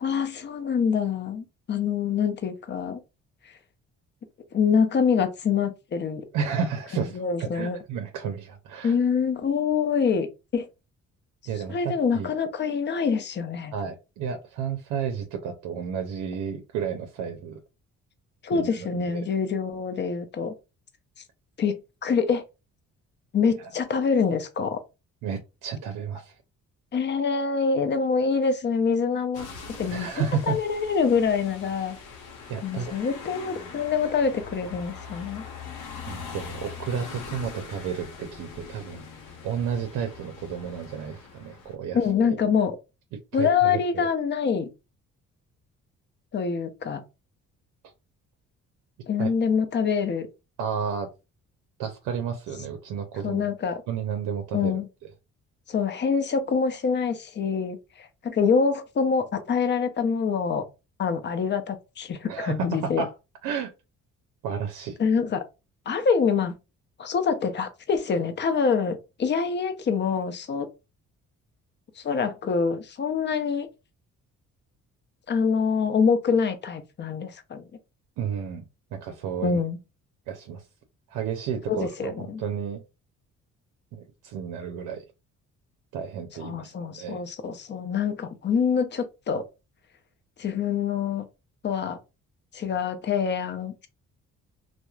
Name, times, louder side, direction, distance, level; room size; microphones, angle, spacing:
voice 1, 0.0-3.0 4.5-6.3 6.9-7.8 8.8-10.3 10.5-10.7 11.7-13.7 18.4-20.5 21.6-22.4 23.3-24.8 26.9-29.5 29.8-30.1 30.5-32.0 32.6-35.4 41.9-42.8 43.3-44.7 46.3-47.0 49.1-50.3 53.2-53.8 54.5-54.9 55.7-60.6 61.0-63.0 65.0-65.4 65.9-66.5 67.0-70.7 72.0-73.7 75.3-77.7 79.4-79.8 81.7-82.4 86.4-89.4 90.4-91.3 91.6-92.0 92.5-93.9, left 6 dB, 35° left, 0.5 m, -25 dB
voice 2, 6.3-9.0 11.5-12.3 13.7-17.6 18.5-19.3 23.6-23.7 25.2-26.3 29.9-30.6 32.5-33.0 36.1-39.1 39.4-42.4 43.3-44.1 49.2-49.3 50.6-51.1 51.8-53.5 53.9-54.8 62.3-63.1 63.4-63.7 64.4-65.0 78.2-78.6 78.9-79.6 80.3-80.6 81.1-82.8 83.9-85.0 85.9-87.2, right 7 dB, 85° right, 0.5 m, -32 dB
sound 1, 29.3-41.7, left 5 dB, 90° left, 0.8 m, -42 dB
2.9 x 2.1 x 2.3 m
cardioid pair, 90°, 30 cm